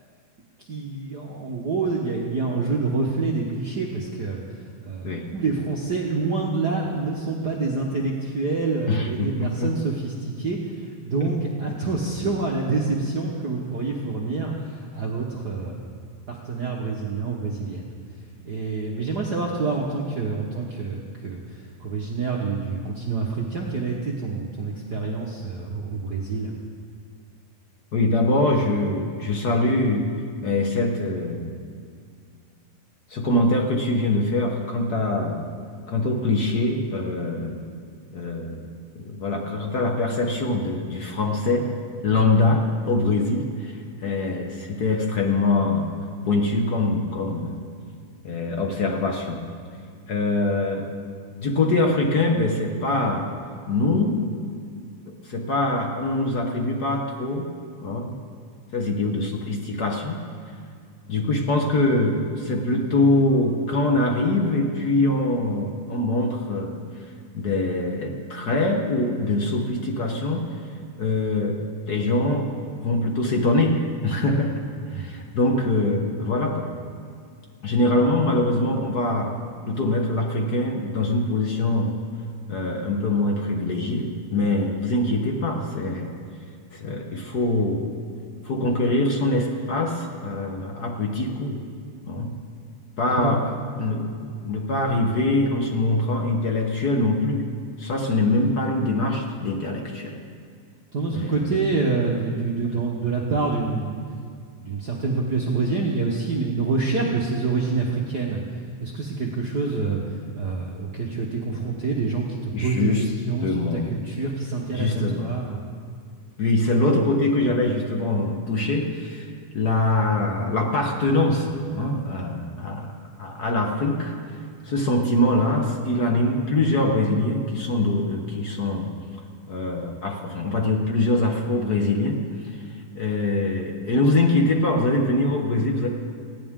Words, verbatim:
qui, en gros, il y, y a un jeu de reflet des clichés, parce que euh, oui. les Français, loin de là, ne sont pas des intellectuels et des personnes sophistiquées. Donc, attention à la déception que vous pourriez fournir à votre euh, partenaire brésilien ou brésilienne. Et, mais j'aimerais savoir, toi, en tant que, en tant que, que, qu'originaire du, du continent africain, quelle a été ton, ton expérience euh, au Brésil? Oui, d'abord, je, je salue euh, cette, euh, ce commentaire que tu viens de faire quant, à, quant au cliché, euh, euh, voilà, quant à la perception de, du français lambda au Brésil. Euh, C'était extrêmement pointu comme, comme euh, observation. Euh, du côté africain, ben, c'est pas nous, c'est pas, on ne nous attribue pas trop hein, ces idéaux de sophistication. Du coup, je pense que c'est plutôt quand on arrive et puis on, on montre des traits ou de sophistication, euh, les gens vont plutôt s'étonner. Donc euh, voilà. Généralement, malheureusement, on va plutôt mettre l'Africain dans une position euh, un peu moins privilégiée. Mais ne vous inquiétez pas, c'est, c'est, il faut, faut conquérir son espace euh, à petits coups. Hein. Pas, ne, ne pas arriver en se montrant intellectuel non plus. Ça, ce n'est même pas une démarche intellectuelle. D'un autre côté, euh, de, de, de la part d'une certaine population brésilienne, il y a aussi une recherche de ses origines africaines. Est-ce que c'est quelque chose euh, auquel tu as été confronté, des gens qui te posent des questions sur ta culture, qui s'intéressent à toi? Oui, c'est l'autre côté que j'avais justement touché, l'appartenance hein, à, à, à l'Afrique. Ce sentiment-là, il anime plusieurs Brésiliens qui sont, qui sont euh, afro, on va dire plusieurs Afro-Brésiliens. Et, et ne vous inquiétez pas, vous allez venir au Brésil, vous êtes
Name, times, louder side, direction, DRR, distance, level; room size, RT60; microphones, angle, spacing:
voice 1, 0.7-15.8 16.3-17.9 18.4-26.6 74.9-75.2 93.2-93.3 100.9-104.0 104.6-115.6, right 3 dB, 60° right, -2 dB, 1.1 m, -27 dB
voice 2, 5.0-5.3 8.9-9.7 11.2-11.4 27.9-30.1 30.4-31.5 33.1-35.4 35.9-37.6 38.1-38.7 39.0-41.7 42.0-45.9 46.3-47.6 48.2-49.5 50.1-50.9 51.4-53.3 53.7-54.3 55.2-57.5 57.8-58.2 58.7-60.2 61.1-66.8 67.3-70.6 71.0-76.7 77.6-79.4 79.7-82.0 82.5-86.1 86.7-87.9 88.4-91.6 92.0-92.3 93.0-97.5 97.8-100.2 101.1-101.5 112.5-113.0 113.4-114.0 114.7-115.3 116.4-122.9 123.2-124.2 124.6-129.0 129.5-135.9, left 2 dB, 60° left, 1 dB, 1.0 m, -23 dB
19.0 x 16.0 x 3.7 m, 2.2 s
omnidirectional pair, 3.5 m